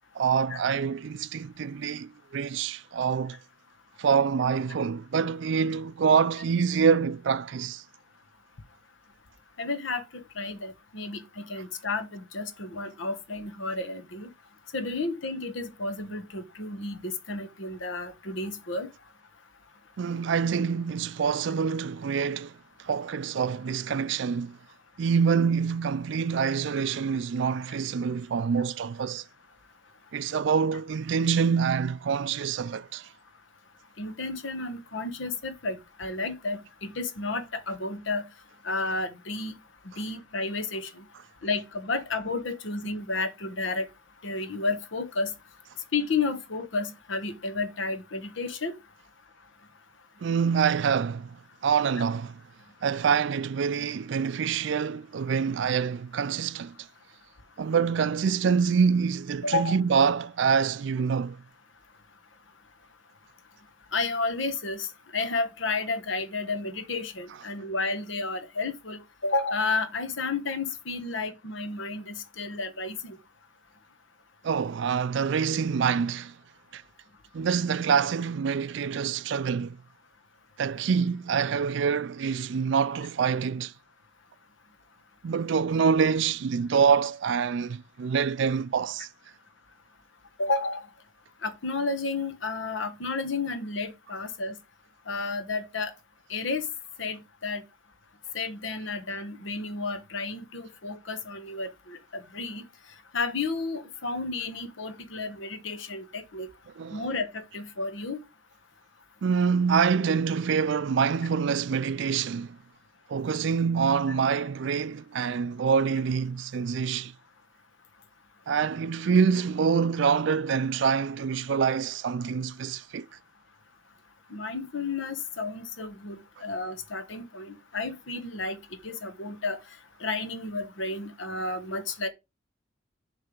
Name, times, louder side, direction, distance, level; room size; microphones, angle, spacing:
voice 1, 0.2-3.4 4.0-7.8 20.0-22.6 22.8-24.6 25.0-29.2 30.1-33.1 50.2-52.4 52.8-56.8 57.6-61.4 74.4-76.4 76.7-76.8 77.3-79.8 80.6-83.7 85.2-89.1 106.8-107.0 109.2-112.6 113.1-117.1 118.5-123.1, right 6 dB, 60° right, 0.3 m, -26 dB
voice 2, 9.6-14.3 14.7-18.9 34.0-38.2 38.6-39.6 40.0-41.0 41.4-43.9 44.2-45.3 45.9-48.7 59.4-59.8 63.9-64.9 65.1-73.2 90.4-90.9 91.4-94.5 95.1-95.9 96.3-96.7 97.0-97.6 98.3-102.6 103.1-106.5 106.9-108.2 124.3-129.6 130.0-132.1, left 3 dB, 65° left, 1.1 m, -32 dB
6.8 x 3.3 x 5.0 m
head